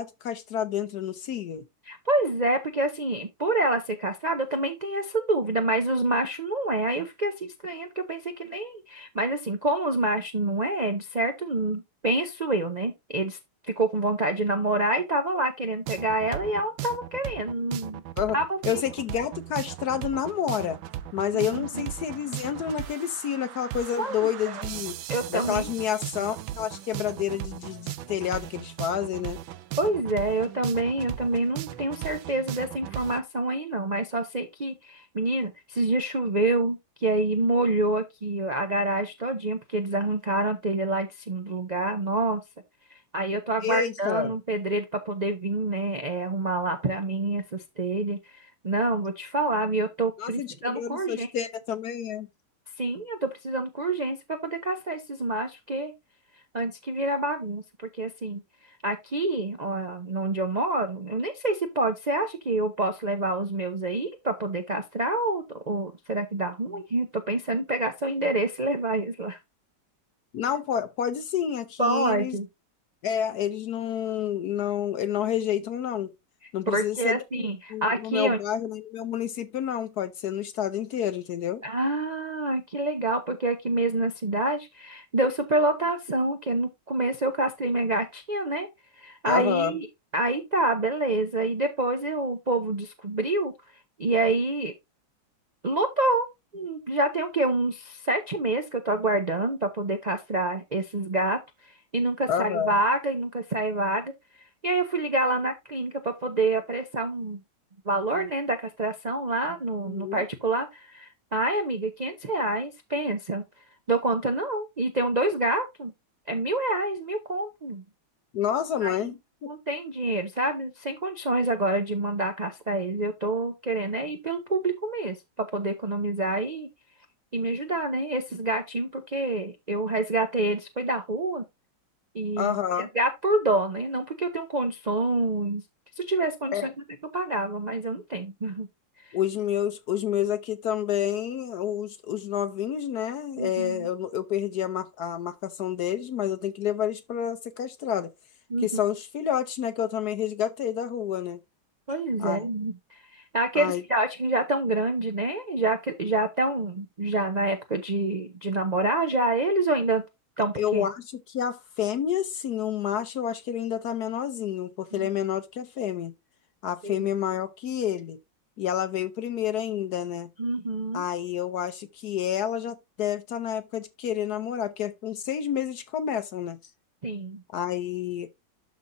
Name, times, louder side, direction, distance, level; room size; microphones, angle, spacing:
voice 1, 0.0-1.6 18.2-18.4 18.6-20.8 21.1-25.0 25.3-29.4 43.6-44.3 50.2-52.3 70.3-72.4 73.0-76.1 76.5-81.6 89.3-89.7 102.3-102.7 109.8-110.2 118.3-119.5 132.4-132.9 136.5-136.7 139.1-148.1 148.6-151.4 152.2-152.5 153.5-153.8 160.6-166.1 166.6-168.2 168.6-170.3 170.9-176.6 177.5-178.3, left 9 dB, 65° left, 1.0 m, -29 dB
voice 2, 1.9-13.4 13.7-18.0 18.3-18.8 21.3-21.9 24.0-24.3 24.6-24.7 25.1-25.7 29.8-42.4 43.1-51.3 52.8-55.9 56.5-58.4 58.8-69.4 71.8-72.5 76.7-78.4 81.6-88.7 89.0-89.9 90.1-93.5 94.0-94.7 95.6-96.3 96.5-104.1 104.6-107.4 107.8-113.4 113.9-115.9 116.3-117.8 118.8-119.1 119.5-126.7 127.3-131.5 132.1-135.6 136.0-136.7 137.1-138.7 143.4-143.9 148.5-148.7 151.9-152.8 153.1-160.0 160.4-160.9 164.9-165.1 166.8-167.0 170.4-171.0 177.0-177.4, right 2 dB, 60° right, 0.4 m, -27 dB
sound 1, 15.9-33.2, right 13 dB, 80° right, 1.4 m, -37 dB
12.5 x 4.2 x 2.6 m
omnidirectional pair, 2.2 m